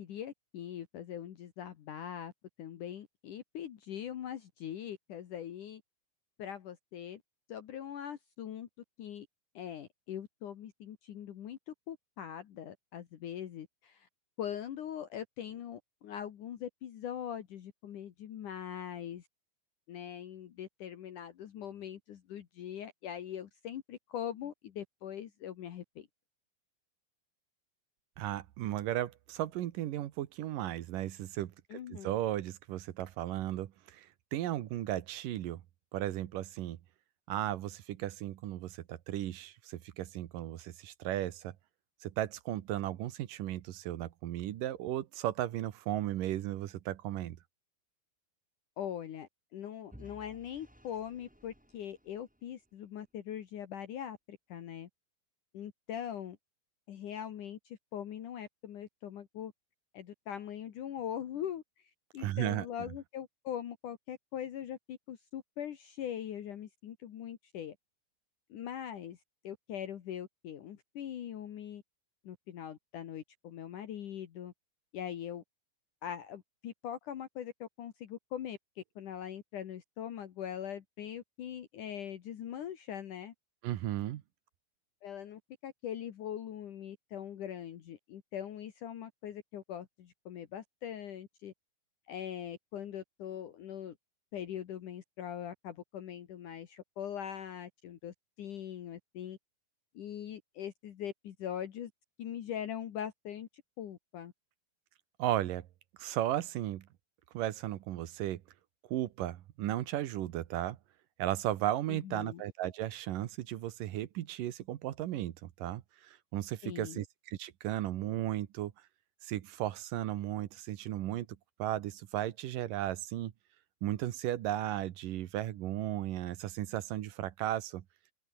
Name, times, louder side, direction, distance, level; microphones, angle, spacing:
voice 1, 0.0-2.3 2.6-5.8 6.4-7.2 7.5-8.7 9.0-9.3 9.5-14.1 14.4-19.3 19.9-26.1 31.7-32.1 48.8-54.9 55.5-56.4 56.9-59.5 59.9-61.6 62.1-67.8 68.5-69.2 69.4-71.8 72.2-74.5 74.9-75.4 76.0-78.6 79.0-83.3 85.0-91.5 92.1-93.9 94.3-99.4 99.9-101.9 102.2-103.5 103.8-104.3 111.9-112.4 116.6-117.0, left 9 dB, 65° left, 3.0 m, -42 dB
voice 2, 28.2-35.6 35.9-36.8 37.3-41.5 42.0-47.4 62.2-62.7 83.6-84.2 105.2-105.7 106.0-106.8 107.3-108.4 108.9-110.8 111.2-118.7 119.2-121.3 121.6-123.3 123.8-127.8, right 13 dB, 70° right, 2.6 m, -35 dB
Vehicle / Engine, 49.9-52.9, equal, ahead, 2.7 m, -57 dB
omnidirectional pair, 4.2 m